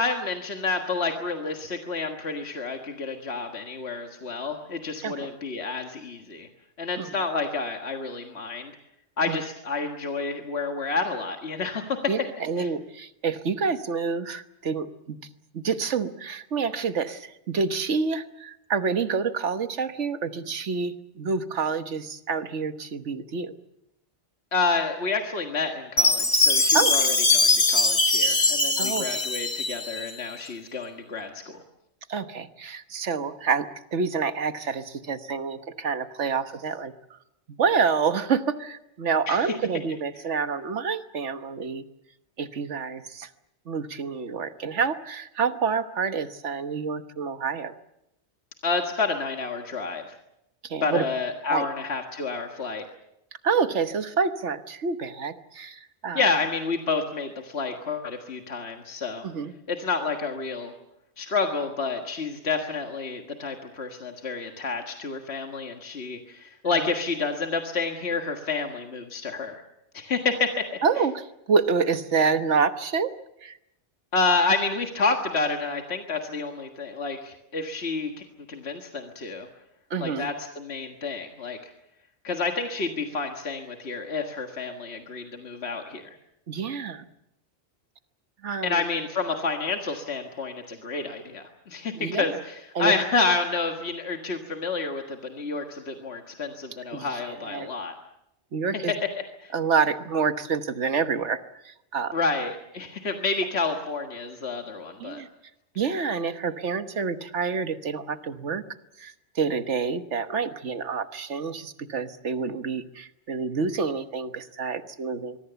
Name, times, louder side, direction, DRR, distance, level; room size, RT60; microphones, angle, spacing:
voice 1, 0.0-6.5 6.8-8.7 9.2-12.0 12.6-12.7 24.5-31.6 39.3-39.5 48.6-50.1 50.7-52.9 56.1-59.3 59.7-60.7 61.2-69.6 69.9-70.8 74.1-79.5 80.0-81.6 82.2-86.2 88.6-97.9 99.4-99.5 102.1-105.2, left 4 dB, 65° left, 3 dB, 1.9 m, -29 dB
voice 2, 12.1-15.2 15.5-23.6 26.7-27.1 28.8-29.2 32.1-36.9 37.5-41.8 42.4-43.3 43.7-47.7 50.6-51.0 51.5-51.7 53.4-56.3 59.2-59.5 66.8-66.9 70.8-73.1 73.4-73.6 79.9-80.3 86.5-87.0 88.4-88.8 92.0-92.3 92.7-92.9 96.9-97.7 98.5-98.9 99.5-102.2 105.0-105.3 105.7-108.6 109.0-115.4, right 5 dB, 85° right, 9 dB, 1.5 m, -28 dB
Chime, 26.0-30.1, left 3 dB, 50° left, 2.2 m, -21 dB
25.5 x 23.0 x 7.0 m, 0.85 s
omnidirectional pair, 1.2 m